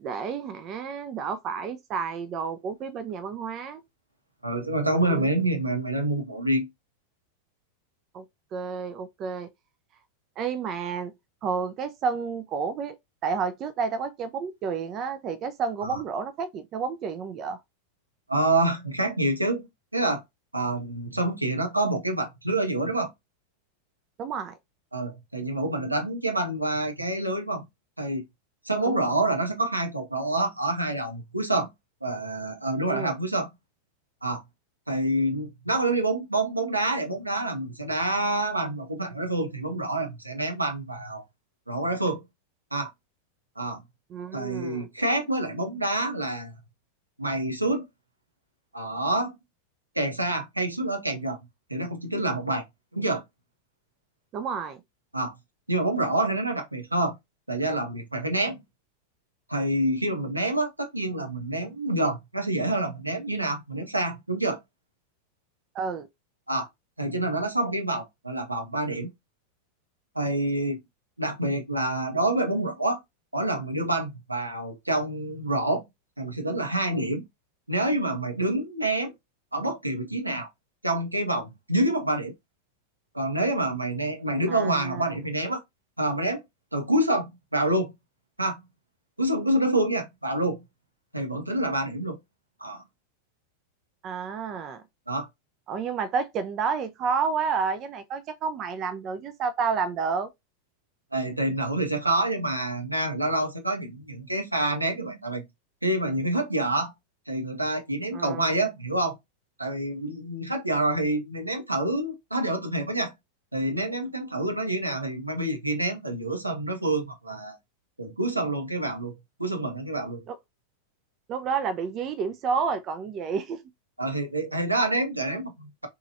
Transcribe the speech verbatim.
để hả đỡ phải xài đồ của phía bên nhà văn hóa. Ừ, nhưng mà tao không biết là mày đến ngày mà mày đang mua một bộ riêng. Ok, ok. Ê mà thường cái sân của phía, tại hồi trước đây tao có chơi bóng chuyền á, thì cái sân của à. bóng rổ nó khác gì chơi bóng chuyền không vợ? Ờ, khác nhiều chứ. Thế là uh, sân bóng chuyền nó có một cái vạch lưới ở giữa đúng không? Đúng rồi. Ờ, thì nhưng mà của mình là đánh cái banh qua cái lưới đúng không? Thì sân bóng rổ là nó sẽ có hai cột rổ ở, ở hai đầu cuối sân và ờ, đúng rồi, hai đầu cuối sân. À, thì nó giống như bóng bóng bóng đá vậy, bóng đá là mình sẽ đá banh vào khung thành của đối phương, thì bóng rổ là mình sẽ ném banh vào rổ của đối phương. À, à, ừ. Thì khác với lại bóng đá là mày sút ở càng xa hay sút ở càng gần thì nó không chỉ tính là một bàn, đúng chưa? Đúng rồi. À, nhưng mà bóng rổ thì nó đặc biệt hơn là do là việc mày phải ném. Thì khi mà mình ném á, tất nhiên là mình ném gần nó sẽ dễ hơn là mình ném như thế nào, mình ném xa, đúng chưa? Ừ. À, thì cho nên là nó có một cái vòng gọi là vòng ba điểm. Thì đặc biệt là đối với bóng rổ, mỗi lần mình đưa banh vào trong rổ thì mình sẽ tính là hai điểm. Nếu như mà mày đứng ném ở bất kỳ vị trí nào trong cái vòng dưới cái vòng ba điểm. Còn nếu mà mày ném, mày đứng à. ở ngoài vòng ba điểm thì ném á, à, mày ném từ cuối sân vào luôn, ha, cuối sân cuối sân đối phương nha, vào luôn thì vẫn tính là ba điểm luôn. À. À. Đó. Ủa nhưng mà tới trình đó thì khó quá rồi, cái này có chắc có mày làm được chứ sao tao làm được? Thì, thì nữ thì sẽ khó, nhưng mà nam thì lâu lâu sẽ có những những cái pha ném như vậy. Tại vì khi mà những cái hết giờ thì người ta chỉ ném cầu may á, hiểu không? Tại vì hết giờ rồi thì ném thử, hết giờ có từng hiệp đó nha, thì ném ném ném thử nó như thế nào thì maybe khi ném từ giữa sân đối phương hoặc là từ cuối sân luôn cái vào luôn, cuối sân mình nó cái vào luôn. Lúc, lúc đó là bị dí điểm số rồi còn cái gì? Ờ, thì, thì, thì đó ném trời ném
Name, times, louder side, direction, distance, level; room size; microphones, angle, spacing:
voice 1, 0.0-3.8 4.9-5.3 8.1-8.2 8.5-9.5 10.4-11.1 11.4-13.0 13.2-17.6 24.2-24.5 28.9-29.0 32.9-33.1 44.1-44.9 54.3-54.8 65.7-66.1 84.5-85.2 94.0-94.8 95.7-100.3 108.1-108.5 120.3-120.4 121.3-123.6, right 5 dB, 35° right, 0.4 m, -30 dB
voice 2, 4.4-6.7 15.8-16.0 18.3-19.7 19.9-20.2 20.5-23.1 24.9-27.7 28.0-28.3 28.6-31.7 32.0-33.5 34.2-34.4 34.9-41.2 41.7-42.2 42.7-42.9 43.6-43.8 44.3-46.6 47.2-47.8 48.7-49.3 49.9-51.4 51.7-52.6 52.9-53.2 55.1-55.3 55.7-57.2 57.5-58.6 59.5-64.6 66.5-66.7 67.0-69.1 70.1-70.8 71.2-73.0 73.3-75.8 76.2-77.2 77.7-79.1 79.5-80.5 80.8-82.3 83.1-85.6 86.0-86.4 86.7-87.9 88.4-88.6 89.2-90.6 91.1-92.2 92.6-92.8 95.1-95.3 101.1-105.4 105.8-106.9 107.3-109.2 109.6-113.1 113.5-117.6 118.0-119.1 119.4-120.2 124.0-125.9, right 1 dB, 85° right, 0.6 m, -27 dB
2.9 x 2.3 x 2.6 m
figure-of-eight pair, 90°, 0 cm